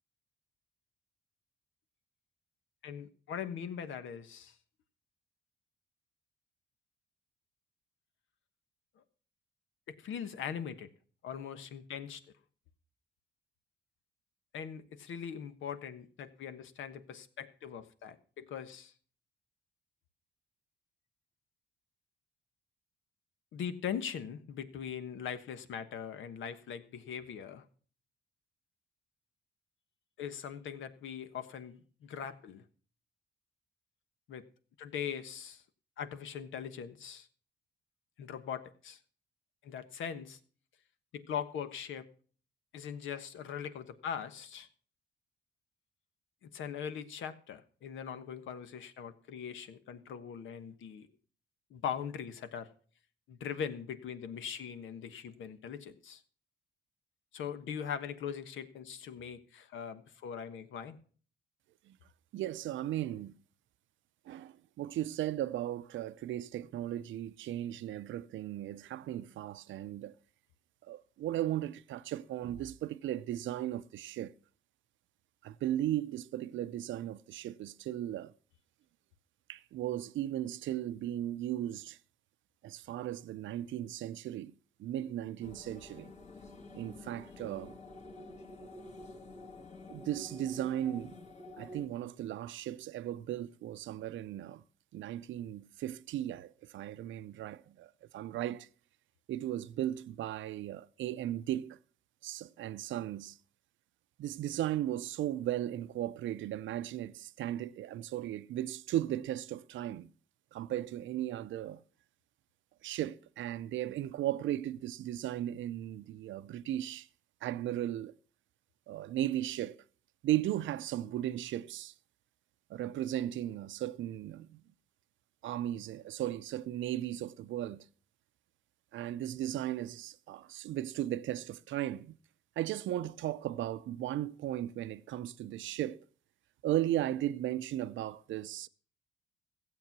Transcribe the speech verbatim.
And what I mean by that is, it feels animated, almost intentional. And it's really important that we understand the perspective of that, because the tension between lifeless matter and lifelike behavior is something that we often grapple with today's artificial intelligence and robotics. In that sense, the clockwork ship isn't just a relic of the past, it's an early chapter in an ongoing conversation about creation, control, and the boundaries that are driven between the machine and the human intelligence. So, do you have any closing statements to make uh, before I make mine? Yes, so I mean, what you said about uh, today's technology change and everything, it's happening fast. And what I wanted to touch upon this particular design of the ship, I believe this particular design of the ship is still uh, was even still being used as far as the nineteenth century, mid nineteenth century. In fact, uh, this design, I think one of the last ships ever built was somewhere in uh, nineteen fifty, I- if I remember right. Uh, if I'm right, it was built by uh, A M. Dick S- and Sons. This design was so well incorporated. Imagine it stand. I'm sorry, it withstood the test of time compared to any other ship, and they have incorporated this design in the uh, British Admiral uh, Navy ship. They do have some wooden ships representing uh, certain um, armies, uh, sorry, certain navies of the world, and this design has uh, withstood the test of time. I just want to talk about one point when it comes to the ship. Earlier, I did mention about this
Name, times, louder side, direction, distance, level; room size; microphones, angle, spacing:
voice 1, 2.8-4.6 9.9-10.9 11.2-12.2 14.5-18.9 23.5-27.6 30.2-32.6 34.3-34.4 34.8-35.6 36.0-37.3 38.2-39.0 39.6-40.4 41.1-42.1 42.7-44.7 46.4-51.1 51.7-52.7 53.3-56.2 57.3-61.0, left 8 dB, 75° left, 1.3 m, -41 dB
voice 2, 62.3-63.3 64.3-70.1 70.9-74.3 75.4-78.3 79.5-82.0 82.6-84.5 84.8-86.1 86.7-87.8 89.9-91.2 91.6-94.6 94.9-97.9 98.1-98.7 99.3-101.8 102.2-103.4 104.2-110.1 110.5-111.8 112.8-117.1 117.4-118.1 118.9-119.8 120.2-121.9 122.7-124.6 125.4-127.8 128.9-132.1 132.6-136.0 136.6-138.7, right 13 dB, 75° right, 0.6 m, -36 dB
Shadow Maker - Kitchen, 85.4-91.9, left 2 dB, 35° left, 2.2 m, -49 dB
15.5 x 7.7 x 6.0 m
cardioid pair, 90°, 20 cm